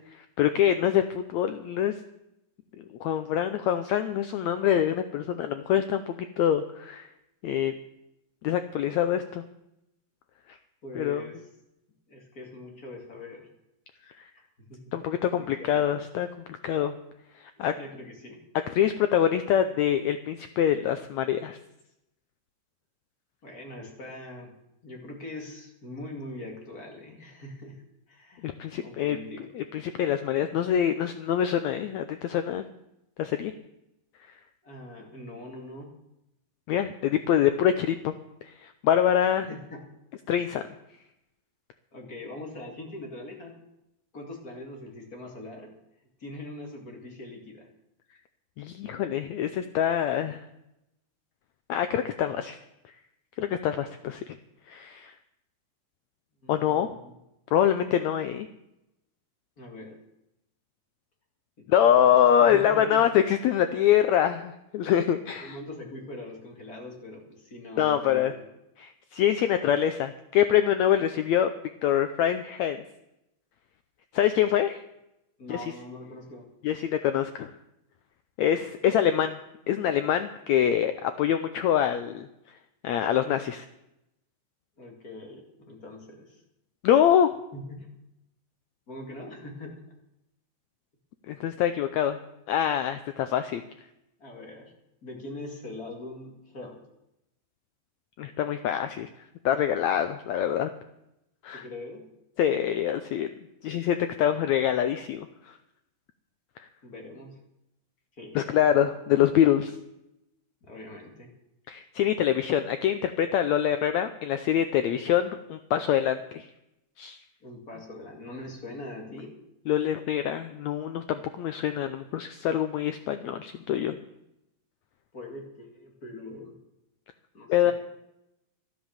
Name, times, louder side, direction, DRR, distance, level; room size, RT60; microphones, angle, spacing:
voice 1, 0.2-1.9 3.0-7.1 7.4-7.7 8.4-9.4 11.0-11.2 14.2-14.3 14.9-16.3 16.6-16.9 17.6-17.7 18.7-21.6 28.4-29.2 29.6-32.6 33.2-33.5 36.7-38.1 38.4-39.5 40.3-40.6 48.6-50.4 51.7-52.6 53.4-54.4 54.7-55.1 56.5-56.9 57.5-58.5 61.7-65.6 67.8-68.3 68.8-71.5 71.8-72.8 74.1-74.8 75.5-75.6 76.6-77.5 78.4-79.4 79.7-82.3 82.8-83.6 86.8-87.3 91.3-92.2 92.5-93.6 98.2-99.1 99.4-100.7 101.4-101.6 102.4-103.3 103.6-105.5 108.3-109.8 111.7-116.5 117.0-117.2 119.7-124.0 127.5-127.7, left 10 dB, 85° left, 9 dB, 1.5 m, -25 dB
voice 2, 10.8-11.4 12.1-13.5 14.7-14.8 15.4-15.8 17.7-18.4 23.4-24.6 24.8-27.8 28.1-28.5 28.8-29.5 34.6-35.9 39.5-39.8 41.9-43.6 44.1-45.7 46.2-47.7 56.4-57.1 59.6-60.0 61.6-61.7 62.4-63.0 65.4-68.4 75.4-76.5 78.5-78.9 84.8-86.4 87.5-87.9 88.9-89.7 94.2-94.7 95.0-96.8 101.5-102.1 106.8-107.4 108.2-108.4 110.6-111.3 117.4-119.3 125.1-126.5 127.3-127.7, left 2 dB, 30° left, 1 dB, 2.4 m, -42 dB
12.5 x 11.0 x 7.3 m, 0.86 s
omnidirectional pair, 3.9 m